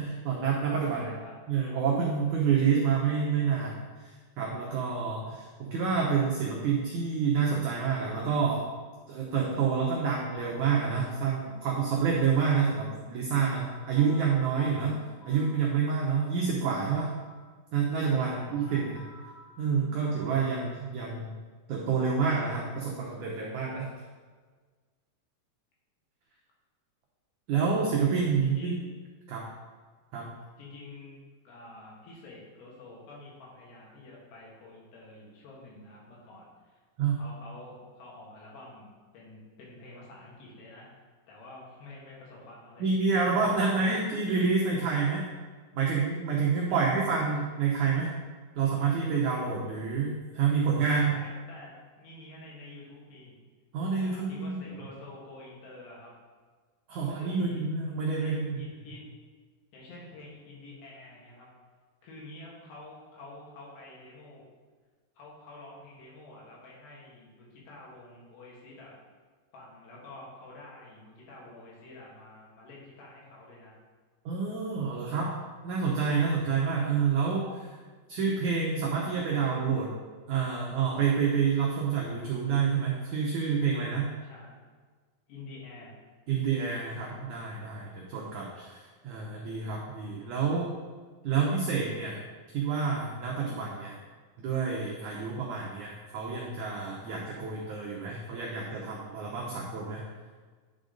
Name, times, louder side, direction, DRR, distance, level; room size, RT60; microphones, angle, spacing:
voice 1, 0.0-1.1 1.5-8.7 9.1-15.0 15.2-17.1 17.7-19.0 19.6-21.3 21.7-23.9 27.5-28.7 29.3-29.4 30.1-30.3 37.0-37.2 42.8-45.3 45.7-48.1 48.5-51.2 53.7-54.6 56.9-58.5 74.2-75.3 75.6-77.8 78.1-79.9 80.3-84.1 86.3-90.7 91.2-92.2 92.5-93.9 94.4-100.0, right 5 dB, 85° right, -3 dB, 1.7 m, -28 dB
voice 2, 0.9-1.4 18.2-18.9 28.5-28.7 30.6-31.2 31.5-36.8 37.2-40.9 41.3-42.9 43.7-44.0 46.7-46.9 50.8-53.4 54.0-56.1 57.0-57.7 58.2-59.1 59.7-61.5 62.0-64.4 65.2-69.0 69.5-73.8 84.2-84.6 85.3-86.0, left 2 dB, 80° left, -4 dB, 4.0 m, -48 dB
sound 1, 11.5-12.3 13.1-15.7 16.5-17.3 18.1-20.7, right 1 dB, 50° left, 3.5 m, -52 dB
10.0 x 5.1 x 3.9 m, 1.5 s
omnidirectional pair, 4.8 m